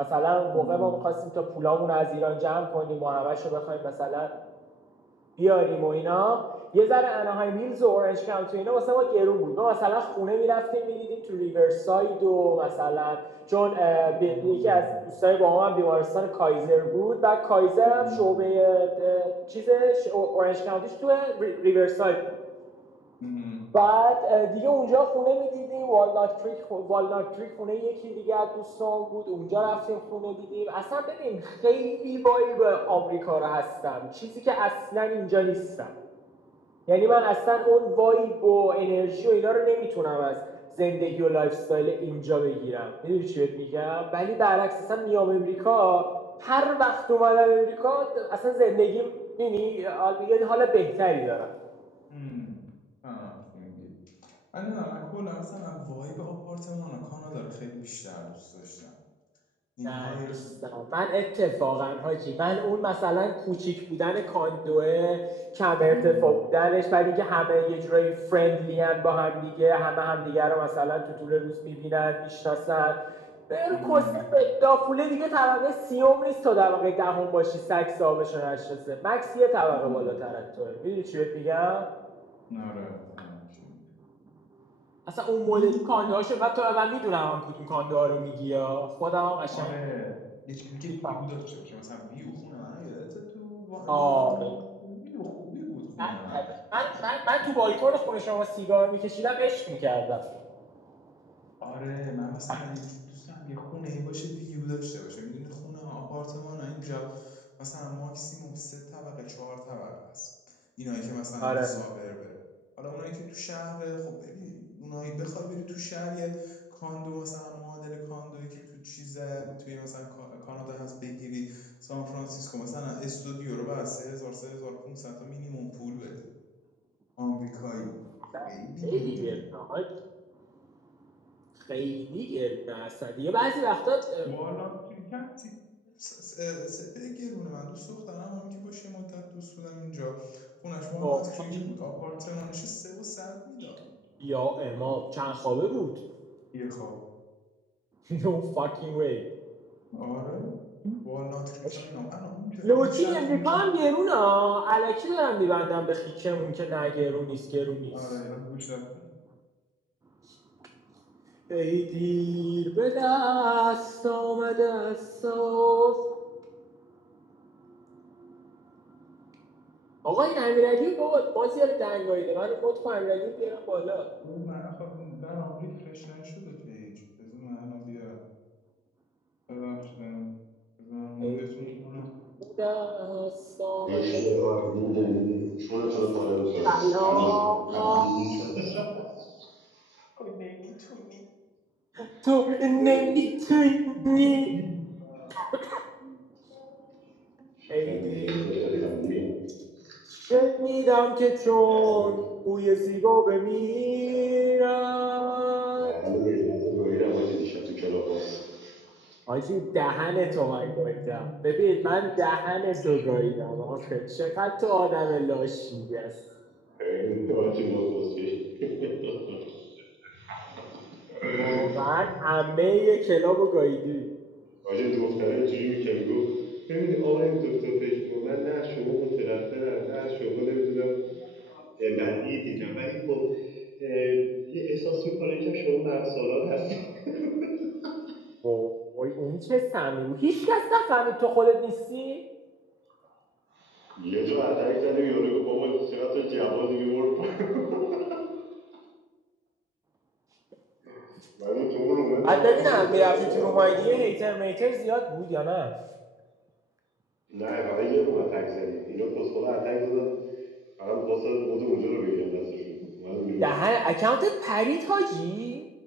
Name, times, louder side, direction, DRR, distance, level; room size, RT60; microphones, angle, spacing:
voice 1, 0.0-4.3 5.4-6.4 6.7-13.2 13.5-22.4 23.7-35.9 36.9-40.4 40.8-46.0 46.4-51.5 59.8-60.1 60.6-73.2 73.5-81.8 85.1-89.7 91.0-91.1 93.9-94.5 96.0-96.4 96.7-100.3 102.5-102.6 111.4-111.8 128.3-128.5 128.8-129.8 131.7-134.3 141.0-141.2 141.5-141.7 144.2-146.0 148.1-149.2 150.8-151.0 152.6-157.9 160.3-160.4 161.5-166.0 170.0-174.1 181.2-181.7 182.6-183.3 183.6-184.2 186.6-188.4 191.9-194.5 195.3-196.2 197.7-198.9 200.1-205.9 209.3-216.1 221.4-224.1 238.4-242.2 252.2-255.7 263.4-265.7, right 3 dB, 15° right, 5 dB, 0.4 m, -25 dB
voice 2, 0.5-0.9 14.2-14.8 17.8-18.2 23.2-23.6 52.1-52.6 53.0-53.9 54.2-58.9 59.8-60.7 65.9-66.3 73.7-74.1 79.7-80.1 82.5-83.8 85.5-86.1 89.5-90.1 90.4-96.4 101.6-112.3 112.8-126.2 127.2-128.0 128.4-129.4 134.2-135.5 136.0-143.8 146.5-147.0 149.9-150.5 151.0-153.6 157.9-158.8 174.2-178.2 179.5-180.3 180.8-182.1 186.2-186.3 188.4-188.8 190.2-191.2 195.0-195.3 196.5-196.8 201.4-201.7 209.9-211.6 211.8-211.9 212.7-214.0 218.8-219.4 221.1-221.2 231.1-231.2 231.5-231.7 232.2-232.3, left 2 dB, 45° left, 1 dB, 1.6 m, -38 dB
voice 3, 183.8-187.4 187.7-189.5 192.2-192.3 192.7-193.0 194.2-194.7 197.6-199.3 199.8-200.3 201.7-202.0 204.0-204.2 205.8-209.2 216.8-222.0 224.6-231.0 231.4-231.5 231.8-234.2 234.4-237.5 237.8-238.1 243.7-248.3 250.8-254.1 257.3-260.1 260.8-263.5, right 1 dB, 70° right, -1 dB, 2.3 m, -28 dB
10.0 x 5.8 x 4.3 m, 1.3 s
wide cardioid pair, 175°, 19 cm